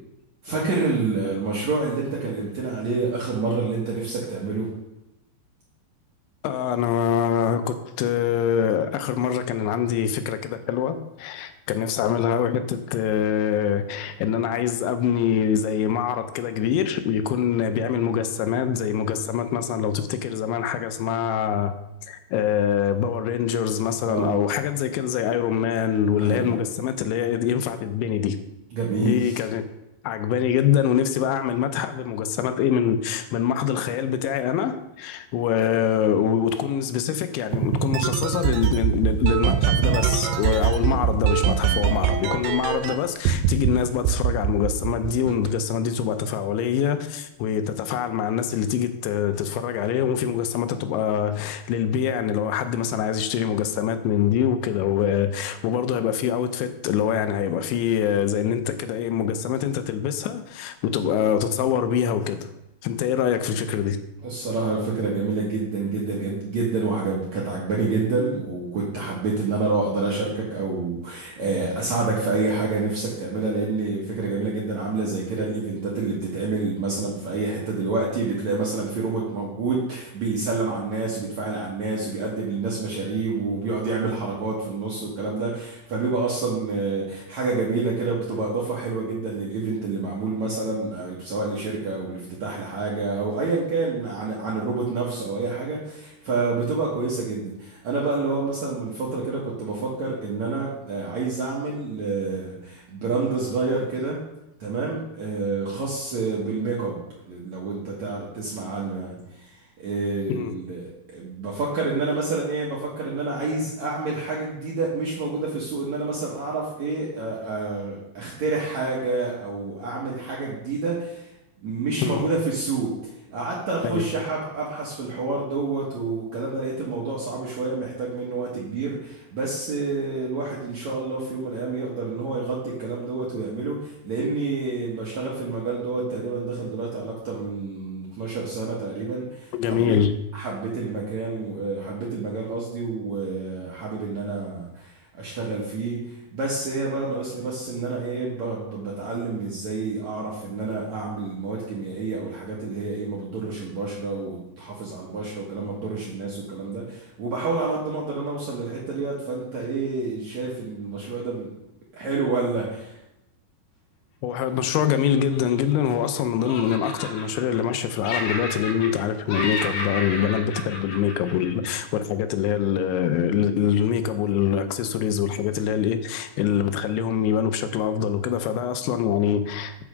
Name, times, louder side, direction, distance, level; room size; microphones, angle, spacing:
voice 1, 0.4-4.7 24.0-24.4 26.2-26.6 28.7-29.4 64.2-104.2 104.6-121.3 121.6-140.0 140.3-161.5 161.9-163.0, right 3 dB, 65° right, 1.8 m, -28 dB
voice 2, 6.4-21.7 22.1-28.4 29.0-29.7 30.0-62.5 62.8-64.0 110.3-110.6 122.0-122.3 123.8-124.1 139.5-140.2 164.2-179.8, left 9 dB, 90° left, 3.1 m, -24 dB
sound 1, 37.5-42.9 43.3-43.7 44.1-45.5, right 10 dB, 85° right, 2.9 m, -22 dB
Laughter, 164.8-166.1 166.4-167.8 168.0-169.0 169.3-171.9, left 2 dB, 65° left, 2.7 m, -32 dB
8.6 x 6.0 x 6.3 m
omnidirectional pair, 5.2 m